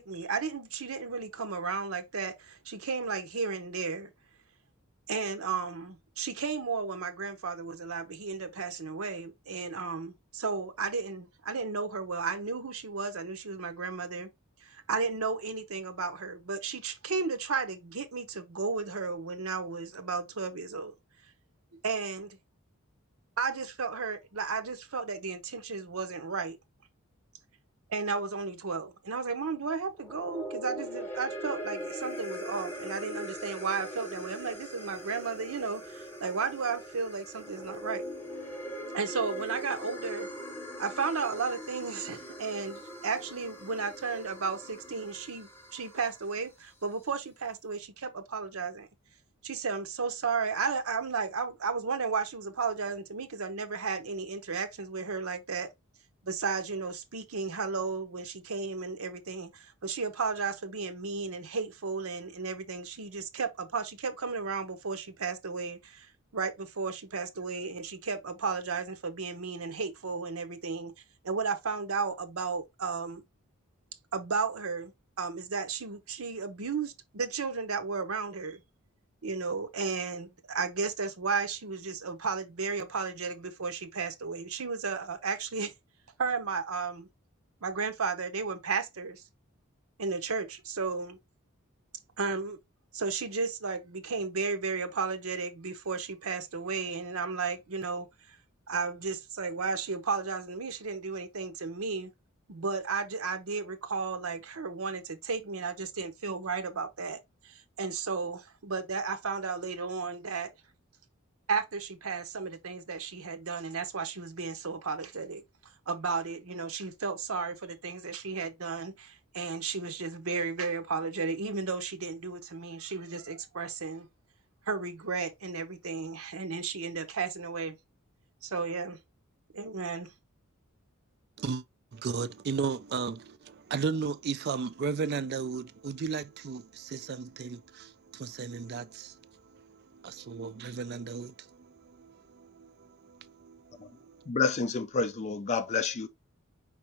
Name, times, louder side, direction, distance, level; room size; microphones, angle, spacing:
voice 1, 0.0-4.1 5.1-14.3 14.6-20.9 21.8-22.4 23.4-26.6 27.9-38.1 38.9-40.3 40.8-48.9 49.4-55.7 56.2-66.1 66.3-70.9 71.2-73.2 74.1-74.9 75.2-78.6 79.2-85.7 86.2-87.1 87.6-89.2 90.0-91.2 92.2-92.6 92.9-98.4 98.7-102.1 102.5-107.2 107.4-110.5 111.5-115.4 115.9-124.1 124.7-127.8 128.4-129.0 129.5-130.1, right 4 dB, 80° right, 0.8 m, -34 dB
sound 1, 29.9-46.4, equal, 10° left, 0.9 m, -41 dB
voice 2, 131.9-144.3, right 5 dB, 50° right, 0.4 m, -35 dB
voice 3, 144.3-146.1, left 4 dB, 30° left, 0.3 m, -29 dB
5.3 x 3.4 x 2.9 m
head